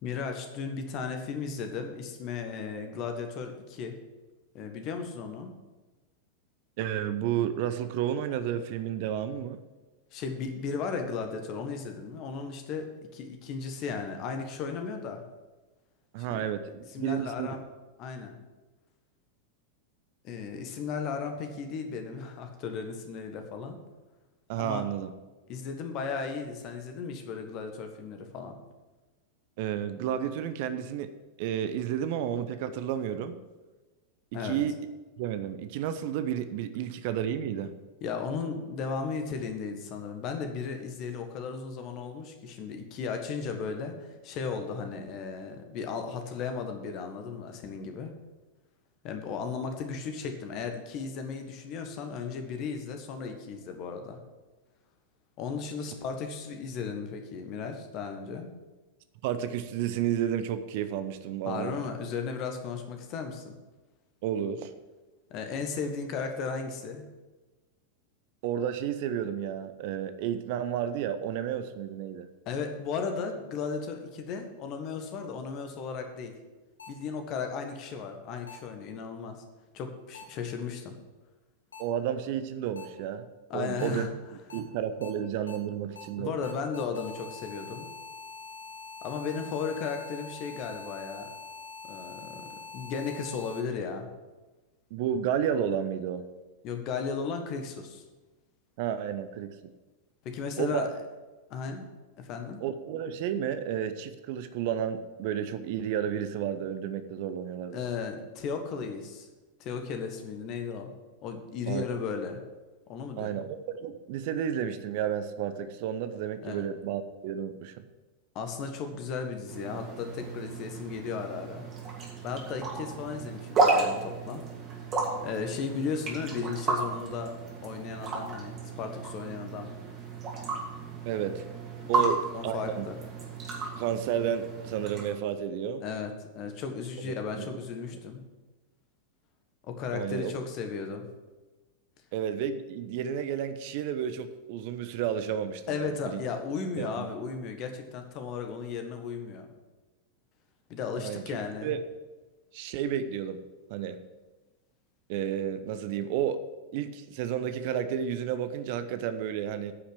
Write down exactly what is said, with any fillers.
Miraç, dün bir tane film izledim. İsmi e, Gladiator iki. E, biliyor musun onu? Ee, bu Russell Crowe'un oynadığı filmin devamı mı? Şey bir, bir var ya Gladiator, onu izledin mi? Onun işte iki, ikincisi yani. Aynı kişi oynamıyor da. Ha, Şimdi evet. isimlerle Birincisini aram aynen. E, isimlerle aram pek iyi değil benim aktörlerin isimleriyle falan. ha, Ama anladım. izledim, bayağı iyiydi. Sen izledin mi hiç böyle Gladiator filmleri falan? Ee, Gladiator'un kendisini e, izledim ama onu pek hatırlamıyorum. İkiyi Evet. izlemedim. İki nasıldı? Bir, bir, ilki kadar iyi miydi? Ya onun devamı niteliğindeydi sanırım. Ben de biri izleyeli o kadar uzun zaman olmuş ki şimdi ikiyi açınca böyle şey oldu hani e, bir al- hatırlayamadım biri, anladın mı, senin gibi. Yani o anlamakta güçlük çektim. Eğer iki izlemeyi düşünüyorsan önce biri izle, sonra iki izle bu arada. Onun dışında Spartaküs'ü izledin mi peki Miraç daha önce? Spartaküs dizisini izledim. Çok keyif almıştım Harbi valla. mi? Üzerine biraz konuşmak ister misin? Olur. E, en sevdiğin karakter hangisi? Orada şeyi seviyordum ya. E, eğitmen vardı ya. Onemeus muydu neydi? Evet, bu arada Gladiator ikide Onomeus var da Onomeus olarak değil. Bildiğin o karakter, aynı kişi var. Aynı kişi oynuyor. İnanılmaz. Çok ş- şaşırmıştım. O adam şey için doğmuş ya. O, o Aynen. dönem karakterleri canlandırmak için Bu arada doğmuş. ben de o adamı çok seviyordum. Ama benim favori karakterim şey galiba ya. Ee, Genekis olabilir ya. Bu Galyalı olan mıydı o? Yok, Galyalı olan Krixus. Ha, aynen, Krixus. Peki O, mesela... Aynen. Efendim? o sanırım şey mi? E, çift kılıç kullanan böyle çok iri yarı birisi vardı. Öldürmekte zorlanıyorlardı. Ee, Theocles. Theokles miydi? Neydi o? O iri yarı Aynen. böyle. Onu mu Aynen. diyorsun? Onu da çok lisede izlemiştim ya ben Spartaküs'ü. Onda da demek ki böyle Evet. bazı şeyleri unutmuşum. Aslında çok güzel bir dizi ya. Hatta tekrar izleyesim geliyor ara ara. Ben hatta iki kez falan izlemişim yani toplam. Ee, şeyi biliyorsun değil mi? Birinci sezonunda oynayan adam, hani Spartacus oynayan adam. Evet. O O aynen. farklı. Kanserden sanırım vefat ediyor. Evet, evet, çok üzücü ya. Ben çok üzülmüştüm. O Aynen. karakteri O- çok seviyordum. Evet, ve yerine gelen kişiye de böyle çok uzun bir süre alışamamıştım Evet ben ha- birinci ya, uymuyor abi, sezonda. uymuyor. Gerçekten tam olarak onun yerine uymuyor. Bir de Aynen. alıştık Çok yani. böyle şey bekliyordum. Hani Ee, nasıl diyeyim, o ilk sezondaki karakterin yüzüne bakınca hakikaten böyle hani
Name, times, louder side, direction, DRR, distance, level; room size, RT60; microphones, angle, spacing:
voice 1, 0.0-4.0 4.5-5.5 10.1-15.2 16.2-16.5 16.9-17.7 18.0-18.3 20.2-23.8 24.5-24.8 25.5-28.6 34.3-34.6 38.0-43.9 44.2-48.1 49.0-54.2 55.4-58.5 61.4-63.5 65.3-67.0 72.4-76.3 76.9-79.4 79.7-80.9 83.5-84.1 86.2-87.9 89.0-91.3 91.9-92.5 92.7-94.1 96.6-98.0 100.2-101.0 101.5-101.9 102.2-102.6 107.7-109.3 109.6-110.9 111.2-112.4 112.9-113.4 116.4-116.6 118.3-121.7 122.2-124.4 124.8-124.9 125.2-129.7 132.0-133.0 135.8-138.2 139.6-141.1 145.7-149.5 150.7-151.7, left 5 dB, 40° left, 6 dB, 1.4 m, -35 dB
voice 2, 6.8-9.6 16.1-16.6 17.0-17.5 24.5-25.1 29.6-31.1 31.4-33.3 34.3-34.7 35.2-37.7 59.2-61.8 64.2-64.7 68.4-72.3 81.8-83.2 83.5-84.1 84.5-86.4 94.9-96.2 98.8-99.5 100.6-100.9 102.6-107.8 111.7-111.9 113.2-117.8 131.0-131.4 131.9-132.9 133.8-135.8 137.0-137.5 139.9-140.3 142.1-146.2 146.8-147.1 151.0-151.2 151.6-151.8 152.5-153.4 153.7-154.0 155.1-156.4 156.7-159.7, right 9 dB, 50° right, 11 dB, 0.6 m, -31 dB
sound 1, 76.8-76.9 78.5-78.6 80.1-80.2 81.7-81.8 82.8-82.9 83.8-83.9 84.5-84.6 85.0-85.1 85.5-85.6 86.0-86.1 86.4-93.6, left 5 dB, 70° left, 1.2 m, -44 dB
sound 2, 119.5-135.0, right 3 dB, 30° right, 2.7 m, -33 dB
9.7 x 5.8 x 7.7 m, 1.2 s
figure-of-eight pair, 90°, 0 cm